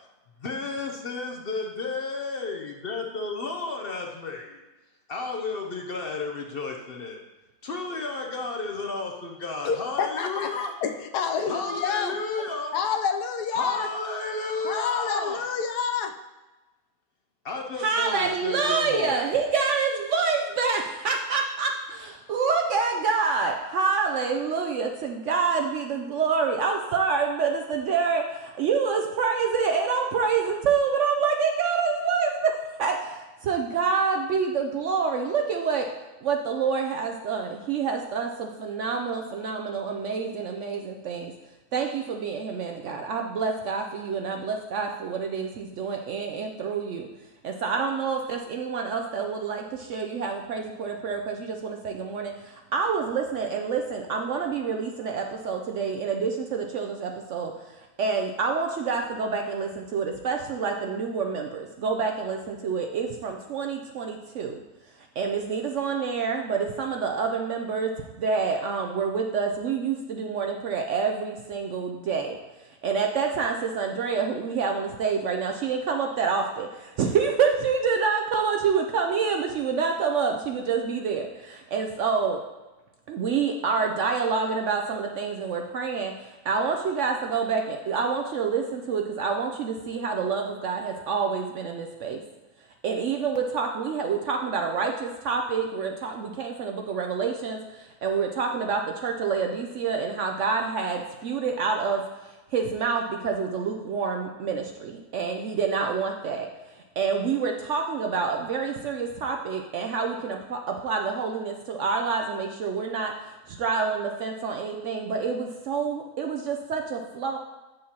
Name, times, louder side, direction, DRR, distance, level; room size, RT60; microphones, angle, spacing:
voice 1, 0.4-4.6 5.1-7.2 7.6-10.7 11.5-12.7 13.5-15.4 17.4-19.2, left 3 dB, 55° left, 2 dB, 0.6 m, -32 dB
voice 2, 9.6-12.1 12.7-13.9 14.6-16.1, left 6 dB, 90° left, 6 dB, 1.2 m, -28 dB
voice 3, 17.8-32.5 32.8-35.9 36.2-41.3 41.7-47.1 47.4-64.5 64.9-82.4 83.1-92.2 92.8-117.4, right 5 dB, 65° right, 3 dB, 0.7 m, -27 dB
7.8 x 6.5 x 2.8 m, 1.1 s
omnidirectional pair, 1.7 m